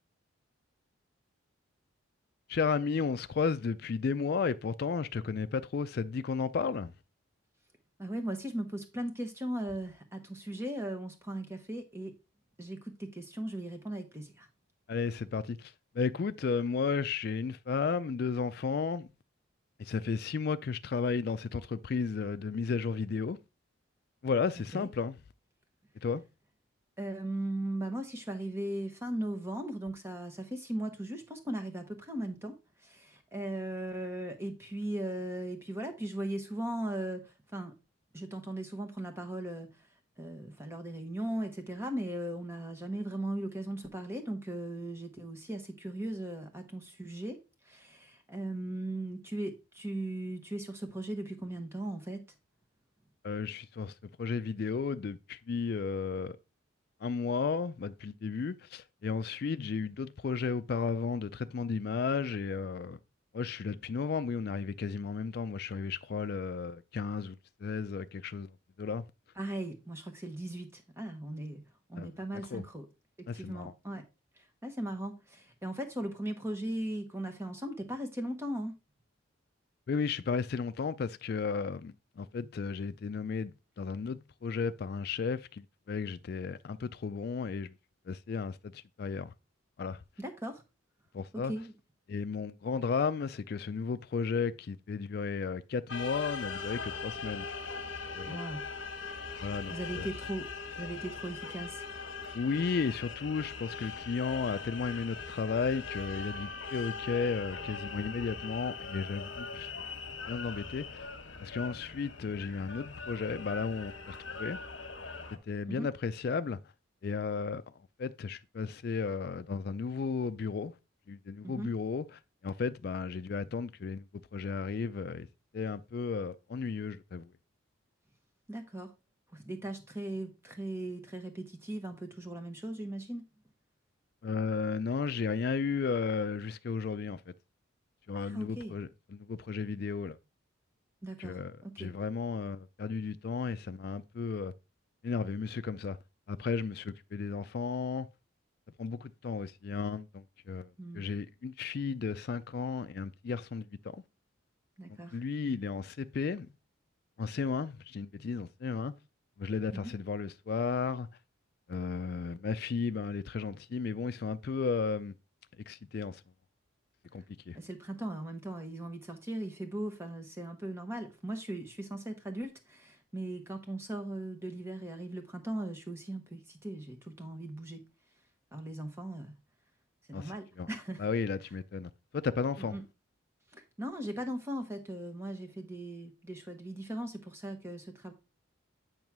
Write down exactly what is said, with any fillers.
Cher ami, on se croise depuis des mois et pourtant je te connais pas trop. Ça te dit qu'on en parle? Ah ouais, moi aussi, je me pose plein de questions euh, à ton sujet. Euh, on se prend un café et j'écoute tes questions. Je vais y répondre avec plaisir. Allez, c'est parti. Bah écoute, euh, moi j'ai une femme, deux enfants et ça fait six mois que je travaille dans cette entreprise euh, de mise à jour vidéo. Voilà, c'est Ok. simple, hein. Et toi? Euh, bah moi aussi, je suis arrivée fin novembre, donc ça, ça fait six mois tout juste. Je pense qu'on arrive à peu près en même temps. Euh, et puis, euh, et puis voilà, puis je voyais souvent, euh, enfin, je t'entendais souvent prendre la parole euh, euh, enfin, lors des réunions, et cetera. Mais euh, on n'a jamais vraiment eu l'occasion de se parler, donc euh, j'étais aussi assez curieuse euh, à ton sujet. Euh, tu es, tu, tu es sur ce projet depuis combien de temps en fait? Euh, je suis sur ce projet vidéo depuis euh, un mois, bah, depuis le début. Et ensuite, j'ai eu d'autres projets auparavant de traitement d'image. Et euh, moi, je suis là depuis novembre. Oui, on est arrivé quasiment en même temps. Moi, je suis arrivé, je crois, le quinze ou le seize, quelque chose dans ces là. Pareil, moi je crois que c'est le dix-huit. Ah, on est, on est pas mal Accro. synchro, Ah, c'est effectivement. marrant. Ouais, ouais, c'est marrant. Et en fait, sur le premier projet qu'on a fait ensemble, t'es pas resté longtemps, hein? Oui, oui, je suis pas resté longtemps parce que, euh, en fait, euh, j'ai été nommé dans un autre projet par un chef qui trouvait que j'étais un peu trop bon et je suis passé à un stade supérieur. Voilà, D'accord, pour ok. ça. Et mon grand drame, c'est que ce nouveau projet qui devait durer euh, quatre mois n'a duré que trois semaines. Euh, Waouh. voilà, donc, Vous avez euh, été trop, vous avez été trop efficace. oui, et surtout, je pense que le client a tellement aimé notre travail qu'il a dit que OK euh, quasiment immédiatement. Et j'avoue que je suis bien embêté. Parce qu'ensuite, euh, j'ai eu un autre projet, bah là où on s'est retrouvé. C'était bien Mhm. appréciable. Et euh, en fait, je suis passé euh, dans un nouveau bureau. J'ai eu des nouveaux Mhm. bureaux. Et en fait, bah, j'ai dû attendre que les nouveaux projets arrivent. euh, Et c'était un peu euh, ennuyeux, je dois t'avouer. D'accord. Des tâches très, très, très répétitives, un peu toujours la même chose, j'imagine. Euh, non, j'ai rien eu euh, jusqu'à aujourd'hui, en fait, sur un Ah, nouveau ok. projet, sur le nouveau projet vidéo, là. Donc, D'accord. euh, Ok. j'ai vraiment euh, perdu du temps et ça m'a un peu euh, énervé, mais c'est comme ça. Après, je me suis occupé des enfants. Ça prend beaucoup de temps aussi, hein. Donc, euh, parce que Hmm. j'ai une fille de cinq ans et un petit garçon de huit ans. Donc, D'accord. lui, il est en C P, en C E un, je dis une bêtise, en C E un. Donc, je l'aide à faire ses Mhm. devoirs le soir. Euh, ma fille, ben, elle est très gentille, mais bon, ils sont un peu euh, excités en ce moment. C'est compliqué. C'est le printemps, et en même temps, ils ont envie de sortir, il fait beau, enfin, c'est un peu normal. Moi, je suis, je suis censée être adulte, mais quand on sort euh, de l'hiver et arrive le printemps, euh, je suis aussi un peu excitée, j'ai tout le temps envie de bouger. Alors les enfants, euh, c'est Non, c'est normal. sûr. Ah oui, là, tu m'étonnes. Toi, t'as pas Mm, d'enfant. mm. Non, j'ai pas d'enfant en fait. Euh, moi, j'ai fait des, des choix de vie différents. C'est pour ça que ce, tra-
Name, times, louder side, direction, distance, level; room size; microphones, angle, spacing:
voice 1, 2.5-6.9 14.9-19.1 19.8-23.4 24.2-25.2 26.0-26.2 53.2-56.4 57.0-63.0 63.3-69.0 72.0-72.1 72.5-72.6 73.3-73.7 79.9-87.8 88.1-89.3 89.8-90.0 91.1-91.5 92.1-97.5 98.1-98.4 99.4-100.1 102.3-109.7 110.3-111.0 111.4-114.6 115.3-116.6 117.0-117.6 118.0-120.8 121.1-125.3 125.5-127.3 134.2-137.3 138.1-140.2 141.2-144.5 145.0-146.0 146.3-148.1 148.8-154.0 155.1-156.5 157.2-158.9 159.4-161.1 161.7-165.1 165.7-166.2 167.1-167.6 180.1-180.7 181.0-182.7, left 5 dB, 50° left, 0.3 m, -34 dB
voice 2, 8.0-12.1 12.6-14.5 24.7-24.9 27.0-37.7 38.1-39.9 40.2-52.2 69.4-71.6 71.9-72.9 73.2-74.0 74.4-78.7 90.2-90.6 91.3-91.7 98.3-98.6 99.7-101.8 115.7-115.9 121.4-121.7 128.5-128.9 129.3-133.2 138.1-138.8 141.0-141.9 150.8-151.1 154.8-155.2 159.7-159.9 167.5-177.8 178.5-179.3 180.1-181.0 182.6-182.8 183.5-188.1, right 1 dB, 10° right, 1.1 m, -38 dB
sound 1, 95.9-115.4, left 4 dB, 65° left, 1.2 m, -41 dB
8.8 x 3.1 x 6.0 m
head